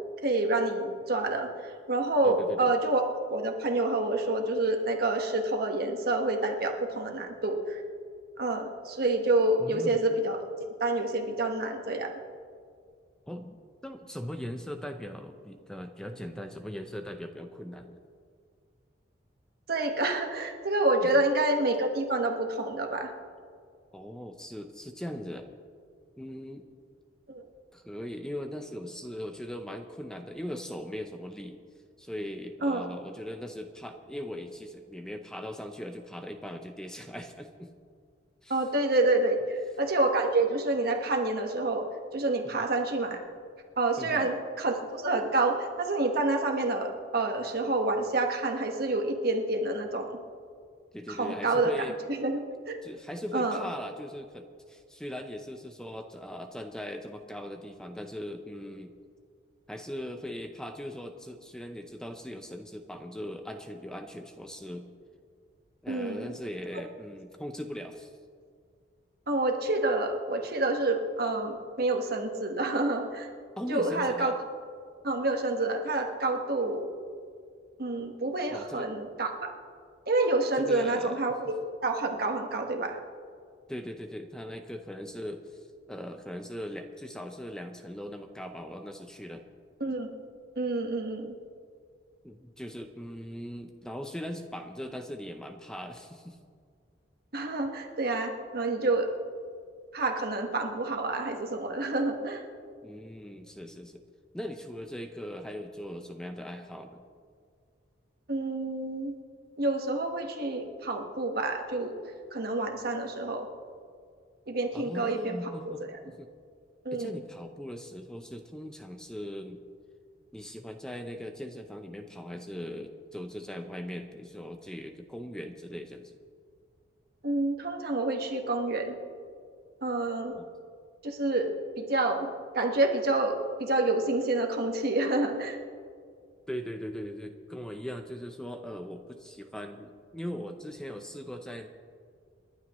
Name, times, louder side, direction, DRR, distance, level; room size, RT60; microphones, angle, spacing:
voice 1, 0.2-7.8 8.4-12.1 19.7-23.1 27.3-27.4 32.6-32.8 38.5-41.9 42.1-43.2 43.8-50.2 51.1-51.7 52.1-52.8 53.3-53.6 65.9-66.3 69.3-73.3 73.7-74.3 75.0-76.9 77.8-79.5 80.1-81.5 81.8-83.0 89.8-90.1 90.6-91.3 97.3-99.1 99.9-102.4 108.3-109.2 109.6-111.9 112.3-113.5 114.5-115.4 115.6-115.9 116.8-117.1 127.2-129.0 129.8-130.3 131.0-135.6, right 2 dB, 55° right, 3 dB, 1.5 m, -28 dB
voice 2, 2.2-2.7 9.6-10.0 13.3-18.0 23.9-25.5 26.2-26.6 27.7-31.6 32.0-37.7 38.4-38.6 42.4-42.6 44.0-44.3 50.9-51.9 52.8-58.9 59.7-64.9 65.8-68.1 73.6-74.3 78.5-78.9 80.6-81.2 83.7-89.4 92.2-96.4 102.8-104.0 104.3-107.0 114.7-116.3 116.9-119.6 120.3-126.2 130.3-130.5 136.5-141.7, equal, 5° left, 5 dB, 0.6 m, -40 dB
29.0 x 11.0 x 3.1 m, 2.1 s
head